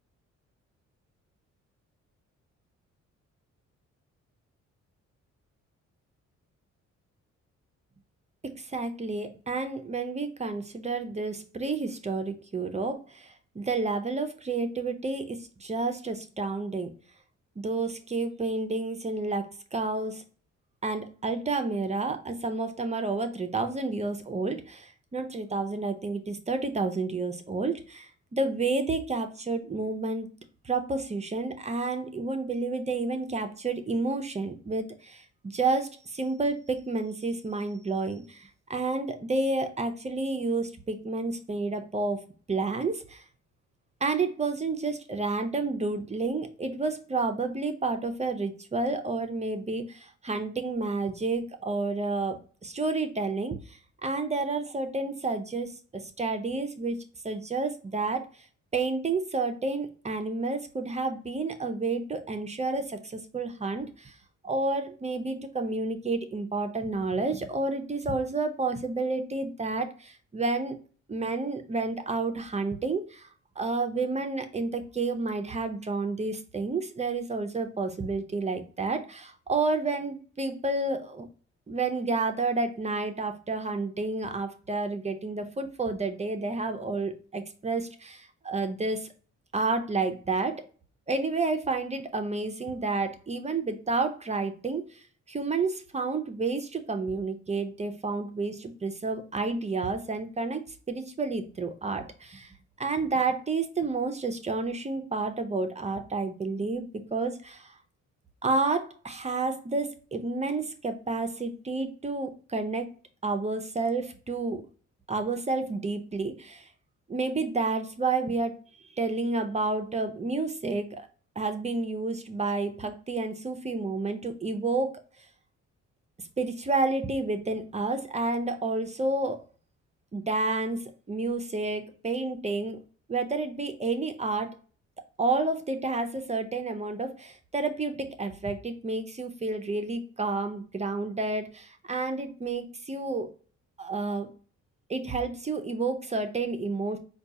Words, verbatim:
Exactly. And when we consider this prehistoric Europe, the level of creativity is just astounding. Those cave paintings in Lascaux and Altamira, uh, some of them are over three thousand years old. Not three thousand, I think it is thirty thousand years old. The way they captured movement, proposition, and you won't believe it, they even captured emotion with just simple pigments is mind blowing. And they actually used pigments made up of plants, and it wasn't just random doodling, it was probably part of a ritual or maybe hunting magic or uh, storytelling. And there are certain suggest, studies which suggest that painting certain animals could have been a way to ensure a successful hunt or maybe to communicate important knowledge, or it is also a possibility that when men went out hunting, uh, women in the cave might have drawn these things. There is also a possibility like that. Or when people when gathered at night after hunting, after getting the food for the day, they have all expressed uh, this art like that. Anyway, I find it amazing that even without writing, humans found ways to communicate, they found ways to preserve ideas and connect spiritually through art. And that is the most astonishing part about art, I believe, because art has this immense capacity to connect ourselves to ourselves deeply. Maybe that's why we are telling about uh, music has been used by bhakti and sufi movement to evoke spirituality within us, and also dance, music, painting, whether it be any art, all of it has a certain amount of therapeutic effect. It makes you feel really calm, grounded, and it makes you, uh, it helps you evoke certain emotions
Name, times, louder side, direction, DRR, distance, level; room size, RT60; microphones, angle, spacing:
voice 1, 8.4-16.9 17.6-20.2 20.8-30.3 30.6-42.2 42.5-43.2 44.0-58.3 58.7-64.1 64.4-70.8 71.1-73.3 73.6-81.3 81.7-89.1 89.5-90.7 91.1-95.0 95.3-107.7 108.4-112.9 113.2-114.6 115.1-116.7 117.1-118.6 119.0-121.1 121.4-125.0 126.4-129.4 130.1-132.8 133.1-134.5 135.2-143.3 143.8-144.3 144.9-147.0, right 3 dB, 20° right, 7 dB, 0.5 m, -30 dB
4.4 x 2.3 x 2.6 m, 0.39 s
cardioid pair, 90°, 30 cm